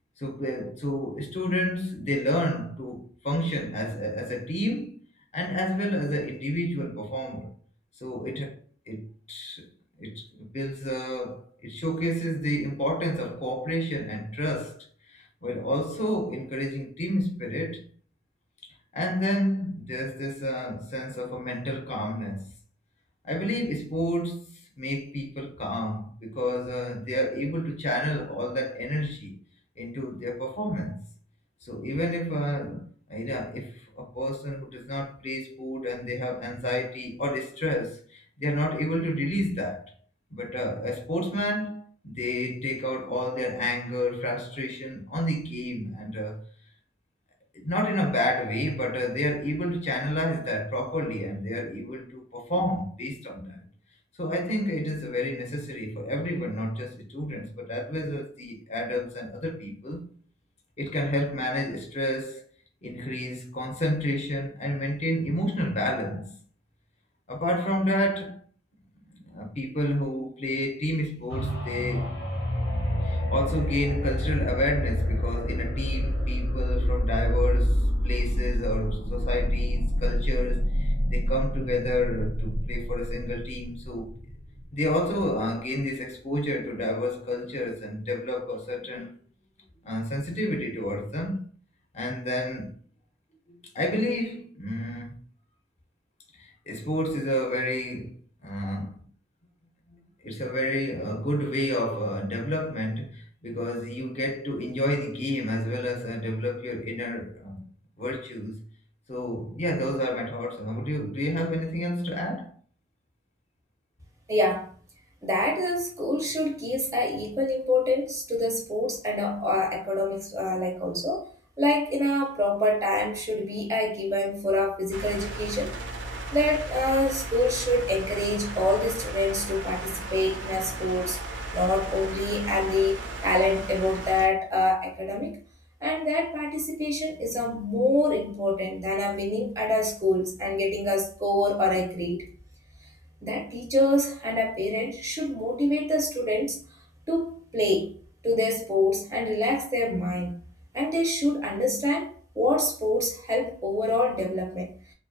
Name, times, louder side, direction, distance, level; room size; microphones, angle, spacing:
voice 1, 0.2-4.9 5.3-7.5 8.0-8.6 8.9-9.7 10.0-17.8 18.9-22.5 23.2-29.4 29.8-31.0 31.6-32.8 33.1-39.9 40.3-46.4 47.5-53.6 54.2-60.1 60.8-62.5 62.8-66.4 67.3-68.4 69.0-72.1 73.0-84.1 84.7-89.1 89.8-91.4 91.9-92.7 93.5-95.2 96.4-98.2 98.4-99.0 99.9-100.0 100.2-107.7 108.0-108.6 109.1-112.5, left 1 dB, 40° left, 0.5 m, -30 dB
sound 1, 71.3-85.0 85.4-85.5, equal, 90° left, 0.7 m, -27 dB
voice 2, 114.3-114.7 115.2-121.3 121.6-125.7 126.3-131.2 131.5-135.4 135.8-142.3 143.2-146.6 147.1-147.9 148.2-150.4 150.7-154.7, left 1 dB, 15° right, 0.4 m, -26 dB
sound 2, 124.9-134.3, right 2 dB, 85° right, 0.4 m, -36 dB
2.3 x 2.2 x 2.5 m
head